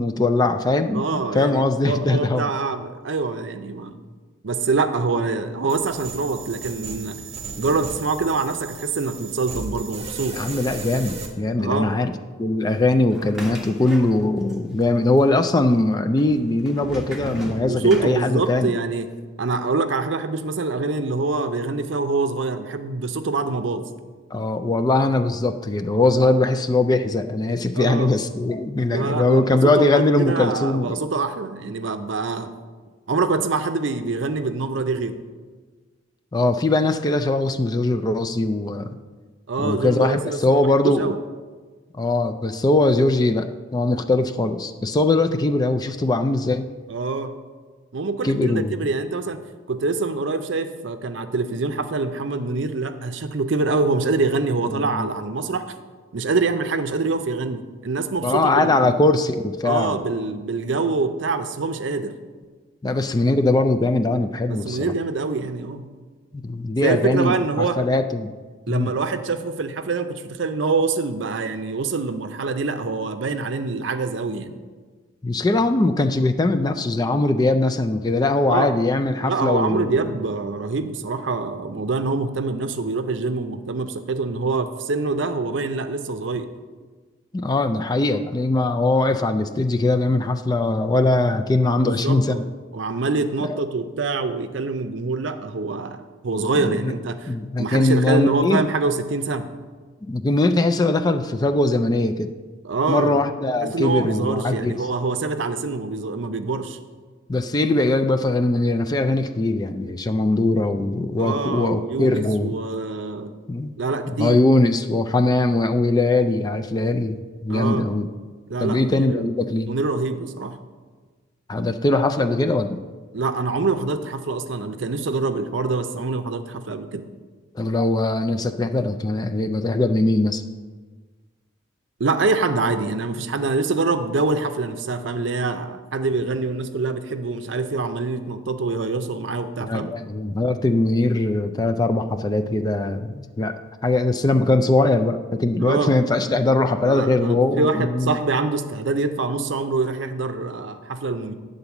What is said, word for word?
متولعة، فاهم اه فاهم يعني قصدي هو ده هو ده بتاع ايوه يعني ما بس لا هو هو بس عشان تروت، لكن جرب تسمعه كده مع نفسك هتحس انك متسلطن برضه يا مبسوط. عم لا، جامد جامد، انا اه عارف الاغاني وكلماته كله جامد. هو اللي اصلا ليه ليه ليه نبره كده مميزه غير وصوته اي حد بالظبط تاني. يعني. انا اقول لك على حاجه، ما بحبش مثلا الاغاني اللي هو بيغني فيها وهو صغير، بحب صوته بعد ما باظ. اه والله انا بالظبط كده، وهو صغير بحس ان هو بيحزق، انا اسف يعني اه بس لا لا هو بقى كان بيقعد صوته يغني لام كده، بقى كلثوم. صوته احلى يعني بقى, بقى عمرك ما تسمع حد بي- بيغني بالنبره دي غير. اه في بقى ناس كده شبه اسمه جورج الراسي و... اه جورج وكذا واحد، وسيم بس بس ما هو بحبوش برضو. قوي. اه بس هو جورجي لا، هو مختلف خالص، بس هو دلوقتي كبر قوي، شفته بقى عامل ازاي. اه ما هم كل الجيل كبر ده و... كبر يعني. انت مثلا كنت لسه من قريب شايف كان على التلفزيون حفله لمحمد منير، لا شكله كبر قوي، هو مش قادر يغني، هو طالع على على المسرح مش قادر يعمل حاجه، مش قادر يقف يغني، الناس اه مبسوطه قاعد على بال كرسي اه وبتاع. بال... بالجو وبتاع، بس هو مش قادر. لا بس منير ده برضه جامد أوي، انا بحبه بس منير الصراحه. جامد قوي يعني اه. بس هي دي الفكره بقى اغاني ان هو وحفلات و... لما الواحد شافه في الحفله دي ما كنتش متخيل ان هو وصل بقى يعني، وصل للمرحله دي، لا هو باين عليه العجز قوي يعني. المشكله هو ما كانش بيهتم بنفسه زي عمرو دياب مثلا وكده، لا هو عادي اه يعمل لا حفله هو عمرو و... دياب رهيب بصراحه. موضوع ان هو مهتم بنفسه وبيروح الجيم ومهتم بصحته، ان هو في سنه ده هو باين لا لسه صغير. اه ده حقيقه، ليه ما هو واقف على الستيج كده بيعمل حفله ولا كأنه عنده عشرين بالظبط سنه. وعمال يتنطط وبتاع ويكلم الجمهور، لا هو هو صغير يعني. انت ما حدش لكن يتخيل ان هو فاهم منير، حاجه و60 سنه. لكن منير تحس انه دخل في فجوه زمنيه كده، مره اه واحده تحس ان هو ما كبر بيظهرش يعني، هو وعجز. هو ثابت على سنه، ما بيظهر- ما بيكبرش. بس ايه اللي بيعجبك بقى في اغاني منير؟ انا في اغاني كتير يعني شمندوره و- و- اه يونس و وكربو. لا لا اه كتير. يونس وحمام و- وليالي، عارف ليالي جامده اه قوي. لا طب لا ايه تاني منير، بيعجبك منير ليه؟ رهيب بصراحه. حضرت له حفله قبل كده ولا؟ لا انا عمري ما حضرت حفله اصلا قبل كده، نفسي اجرب الحوار ده بس عمري ما حضرت حفله قبل كده. طب لو نفسك تحضر كان يبقى تحضر لمين مثلا؟ لا اي حد عادي يعني، ما فيش حد، انا نفسي اجرب جو الحفله نفسها، فاهم اللي هي حد بيغني والناس كلها بتحبه ومش عارف ايه وعمالين يتنططوا ويهيصوا معاه وبتاع، فاهم. انا حضرت المنير ثلاث اربع حفلات كده. لا حاجه، بس لما كان صغير بقى، لكن دلوقتي ما اه ينفعش تحضر له حفلات غير انا في هو. واحد صاحبي عنده استعداد يدفع نص عمره ويروح يحضر آه، حفله المنير.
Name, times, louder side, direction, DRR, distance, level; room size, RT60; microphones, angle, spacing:
voice 1, 0.0-2.5 10.3-12.1 12.4-18.7 24.3-31.0 36.3-38.9 39.6-41.1 41.9-46.6 48.2-48.8 54.7-55.1 58.2-60.0 62.8-64.9 66.4-68.3 68.7-68.9 75.2-80.0 87.3-92.5 93.4-93.6 96.4-96.9 97.3-98.6 100.0-102.3 102.9-104.7 107.3-112.5 113.5-113.7 114.2-118.1 118.6-119.7 121.5-122.8 127.6-130.4 139.6-143.5 143.8-148.2, left 2 dB, 20° left, 7 dB, 0.4 m, -21 dB
voice 2, 0.9-4.0 4.4-7.2 7.6-10.4 11.6-11.9 17.6-19.1 19.4-23.9 27.8-28.1 28.9-29.9 30.2-32.5 33.1-35.2 39.5-41.2 46.9-47.3 47.9-49.4 49.7-55.7 56.1-58.9 59.6-62.2 64.5-65.9 66.8-67.8 68.7-74.5 78.5-78.7 79.2-86.5 91.8-92.4 92.7-96.0 96.2-99.5 102.6-103.2 103.6-106.8 111.2-113.3 113.8-114.4 117.5-117.9 118.5-119.3 119.7-120.6 123.1-127.1 132.0-139.9 145.6-145.9 146.8-151.3, right 3 dB, 70° right, 9 dB, 0.6 m, -25 dB
sound 1, 5.7-11.3, right 4 dB, 35° right, 1.1 m, -35 dB
sound 2, 13.1-14.5 14.8-15.5 16.2-18.6, equal, 5° right, 1.3 m, -36 dB
9.7 x 3.9 x 7.1 m, 1.4 s
head